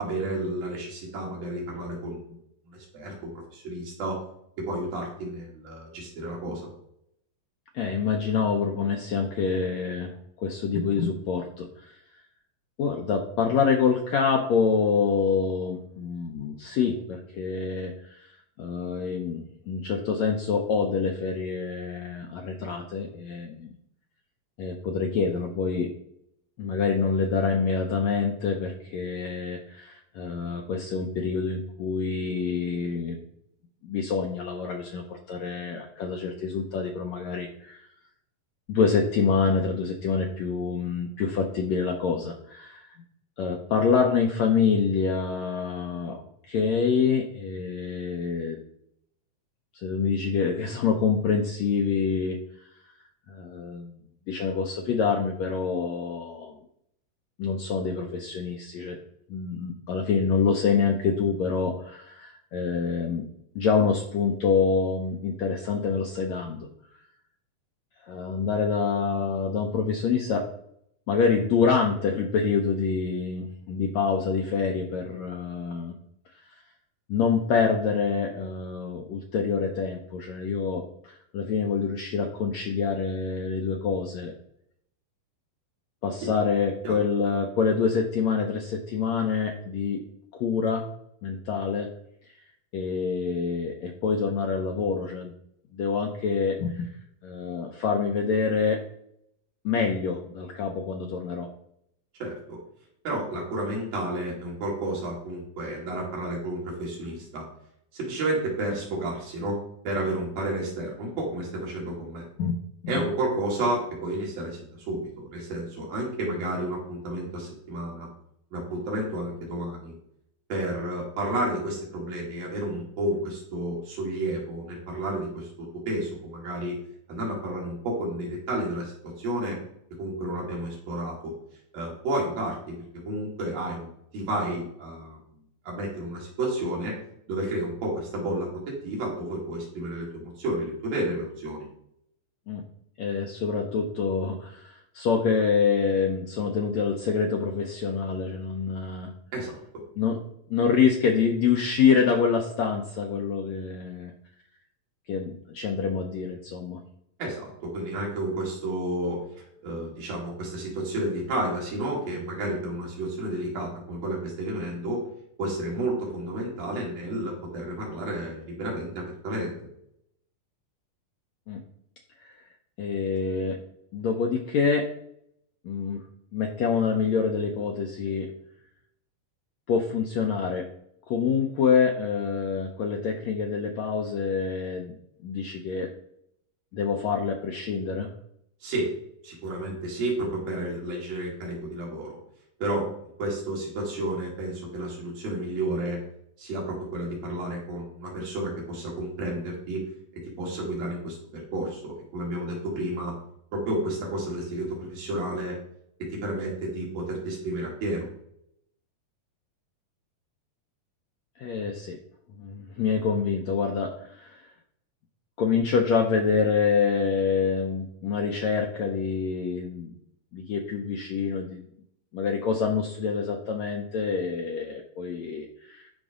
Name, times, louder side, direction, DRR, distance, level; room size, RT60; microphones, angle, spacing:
voice 1, 0.0-2.4 2.7-4.2 4.6-6.6 86.8-87.0 102.2-102.3 103.0-107.5 107.9-112.3 112.9-118.1 118.5-120.0 120.5-126.8 127.1-129.6 130.0-131.4 131.7-132.8 133.1-135.2 135.7-137.0 137.3-141.7 149.3-149.8 157.2-159.2 159.6-165.1 165.4-169.5 188.6-188.9 189.2-192.2 192.6-192.9 193.2-196.0 196.4-199.9 200.4-203.1 203.5-205.6 206.0-208.1, right 1 dB, 70° right, -3 dB, 4.3 m, -31 dB
voice 2, 7.7-10.1 10.4-12.0 12.8-23.8 24.6-25.9 26.6-33.2 33.8-37.9 38.7-42.9 43.4-46.2 46.5-48.6 49.8-52.7 53.3-54.0 54.3-56.5 57.4-59.0 59.3-63.2 63.5-66.7 68.0-70.5 71.1-75.9 77.1-84.3 86.0-90.0 90.3-90.8 91.2-91.9 92.7-95.3 95.7-96.9 97.2-98.8 99.6-101.5 112.4-113.0 142.5-142.6 143.0-149.1 150.0-150.2 150.5-154.1 155.1-156.8 171.5-171.6 172.2-172.3 172.8-173.6 173.9-174.9 175.6-176.0 176.3-178.3 179.7-180.7 181.1-184.9 185.2-185.9 186.7-188.1 211.4-212.0 212.4-214.5 215.4-219.9 220.3-221.7 222.1-225.9, left 5 dB, 75° left, 2 dB, 1.6 m, -26 dB
13.0 x 5.3 x 3.7 m, 0.72 s
omnidirectional pair, 4.1 m